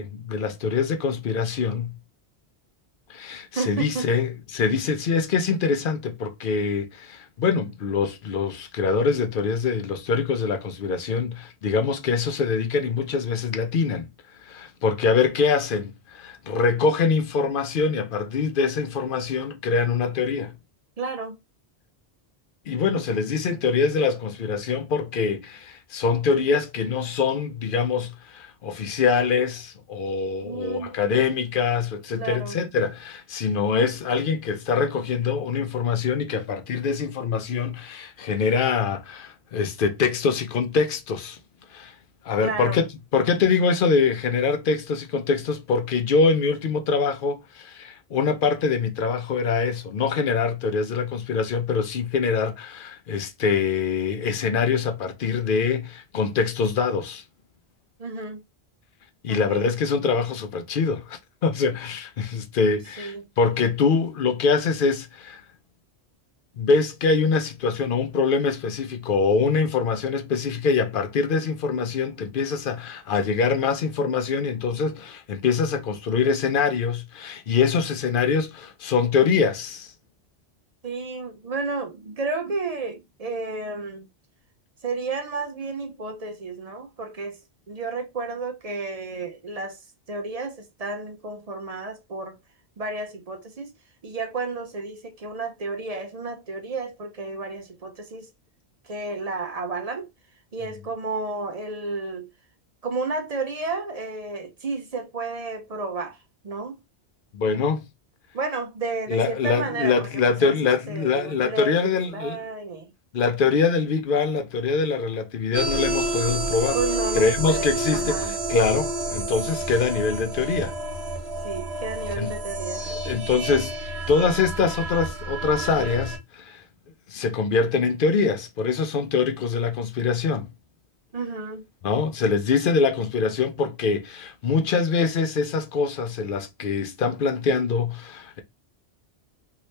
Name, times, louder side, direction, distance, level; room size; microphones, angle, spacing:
voice 1, 0.0-1.9 3.1-14.1 14.4-20.5 22.7-41.4 41.7-41.9 42.2-57.2 59.2-65.4 66.6-79.9 107.3-107.8 109.1-112.4 113.1-116.8 117.1-120.7 122.2-122.3 122.8-123.7 124.1-126.6 127.1-130.5 131.8-138.4, left 5 dB, 60° left, 0.7 m, -24 dB
voice 2, 3.5-4.1 21.0-21.4 30.4-30.9 32.2-32.6 42.4-42.8 58.0-58.4 59.3-59.7 63.0-63.2 80.8-84.1 84.8-87.4 87.7-92.4 92.8-93.7 94.0-98.3 98.8-100.1 100.5-102.3 102.8-106.8 108.3-110.6 110.9-112.9 116.7-118.4 121.4-122.9 131.1-131.6, right 3 dB, 45° right, 0.5 m, -32 dB
sound 1, 115.5-126.2, right 2 dB, 75° right, 1.1 m, -29 dB
2.8 x 2.7 x 3.2 m
omnidirectional pair, 1.1 m